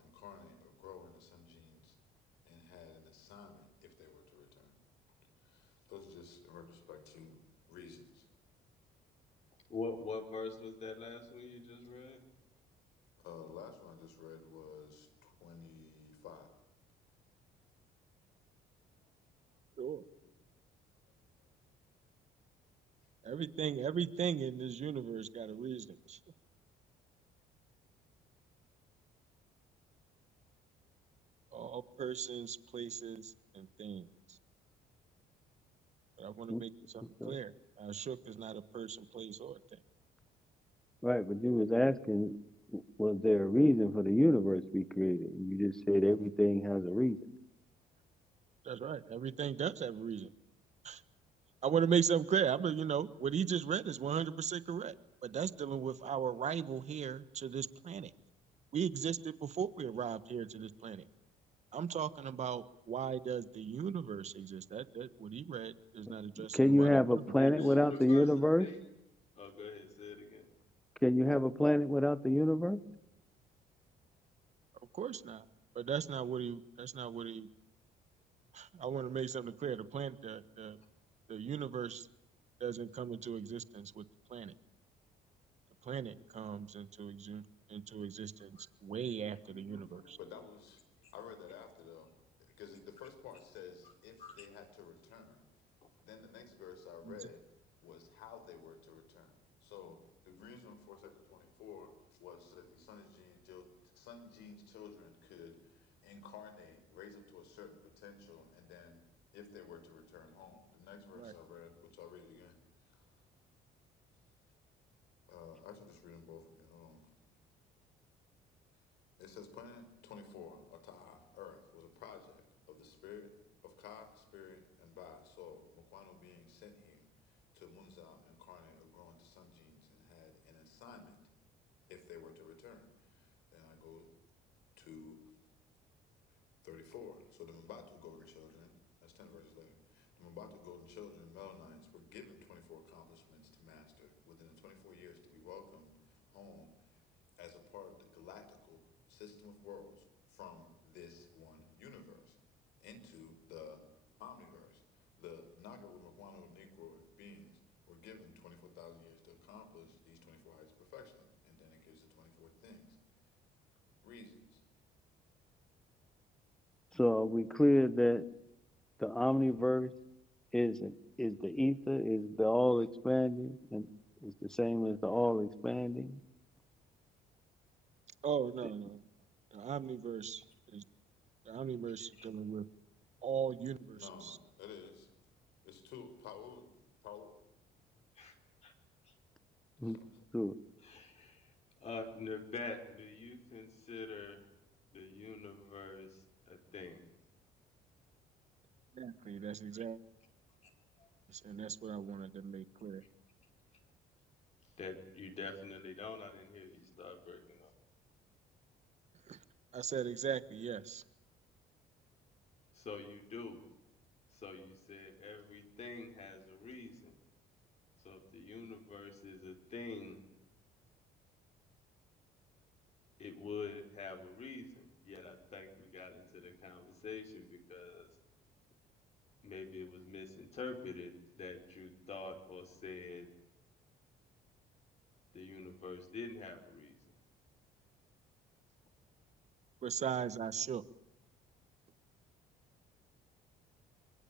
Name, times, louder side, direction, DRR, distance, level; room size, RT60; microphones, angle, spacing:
voice 1, 0.0-2.0 2.4-4.8 5.4-7.4 7.7-8.3 13.2-16.5 19.0-19.1 89.4-90.8 91.1-92.1 92.5-95.4 96.0-97.4 97.8-99.4 99.6-100.0 100.2-109.0 109.3-112.6 112.9-113.1 115.3-117.1 119.2-123.3 123.6-127.1 127.5-131.2 131.9-134.1 134.8-135.2 136.6-138.7 139.0-146.0 146.3-147.0 147.4-152.4 152.8-153.9 154.2-154.8 155.2-157.6 157.9-162.9 164.0-164.6 183.9-185.1 185.6-186.7 187.0-187.4 189.8-190.2, left 7 dB, 85° left, 9 dB, 5.5 m, -54 dB
voice 2, 9.7-12.2 66.8-66.9 67.4-68.8 69.4-70.5 88.6-88.7 91.0-91.3 94.2-94.5 95.8-95.9 182.2-182.3 188.2-188.3 188.6-188.7 189.1-189.2 190.8-191.5 191.8-194.4 194.9-197.0 201.0-201.1 204.8-207.7 212.7-213.6 214.3-217.2 218.0-220.2 223.2-228.1 229.4-233.3 235.3-237.0, left 4 dB, 40° left, 3 dB, 5.6 m, -46 dB
voice 3, 23.2-26.2 31.5-34.4 36.2-39.8 48.6-50.3 50.8-51.0 51.6-54.9 55.2-58.1 58.7-61.0 61.7-67.4 74.9-75.4 75.7-77.5 78.5-80.8 81.3-82.1 82.6-84.0 84.3-84.5 85.8-87.4 87.7-90.2 97.0-97.2 111.1-111.3 178.2-179.0 179.5-180.4 180.7-180.8 181.4-182.6 183.2-184.4 198.9-200.0 201.3-203.0 209.3-209.4 209.7-211.0 239.8-240.8, right 7 dB, 40° right, 15 dB, 1.4 m, -38 dB
voice 4, 41.0-42.4 42.7-47.2 66.4-68.7 71.0-72.8 166.9-168.2 169.0-169.9 170.5-173.9 174.2-176.2 189.8-190.0 190.3-190.5, left 1 dB, 5° left, 15 dB, 1.3 m, -29 dB
27.0 x 23.0 x 8.9 m, 0.82 s
cardioid pair, 110°, 17 cm